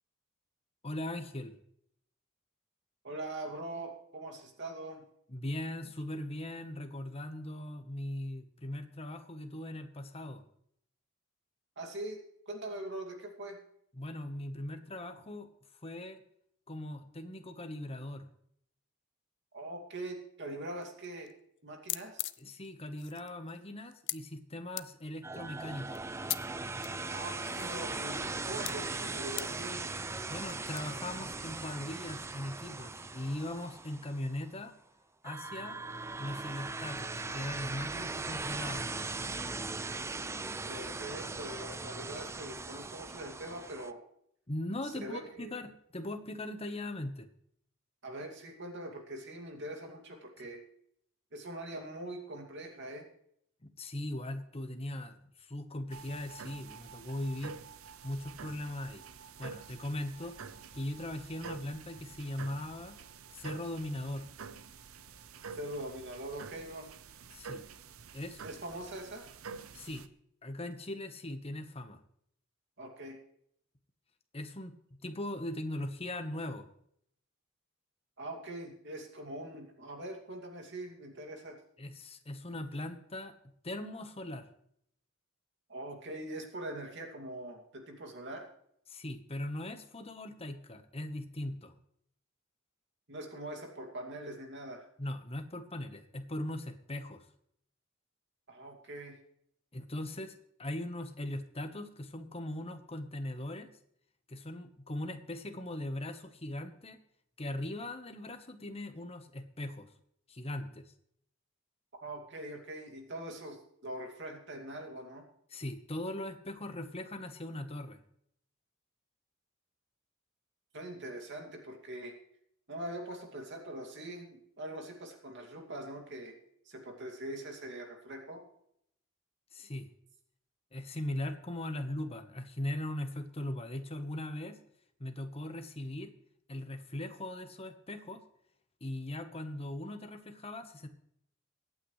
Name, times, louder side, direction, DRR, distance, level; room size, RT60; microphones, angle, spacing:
voice 1, 0.8-1.5 5.3-10.4 13.9-15.5 15.8-16.2 16.7-18.3 22.4-26.0 30.3-34.7 35.2-35.8 36.2-39.5 44.5-47.3 53.6-57.5 58.0-59.0 59.4-60.3 60.7-63.0 63.3-64.3 67.3-67.6 68.1-68.4 69.7-70.1 70.4-72.0 74.3-74.7 75.0-76.7 81.8-83.3 83.6-84.5 88.9-91.7 95.0-97.3 99.7-103.7 104.3-107.0 107.4-109.9 110.3-110.9 115.5-118.0 129.5-129.9 130.7-134.6 135.0-136.1 136.5-138.2 138.8-140.9, left 1 dB, 30° left, 8 dB, 1.2 m, -39 dB
voice 2, 3.0-5.0 11.8-12.2 12.5-13.6 19.5-21.3 21.6-22.3 27.1-29.9 40.7-44.0 45.0-45.5 48.0-50.6 51.3-53.1 65.6-66.9 68.4-69.3 72.8-73.2 78.2-81.6 85.7-88.5 93.1-94.9 98.5-99.1 112.0-115.2 120.7-122.2 122.7-126.3 126.7-128.4, right 1 dB, 60° right, 2 dB, 2.6 m, -42 dB
sound 1, 20.8-21.3 21.6-21.7 21.8-24.2 24.8-24.9 25.9-26.4 26.8-27.9 28.6-28.7 29.4-29.5 30.5-30.8, left 17 dB, 60° left, 0.5 m, -38 dB
sound 2, 25.2-34.5 35.2-43.9, right 3 dB, 15° right, 0.4 m, -39 dB
sound 3, 55.9-70.1, right 5 dB, 80° right, 0.8 m, -48 dB
23.5 x 9.0 x 3.3 m, 0.70 s
head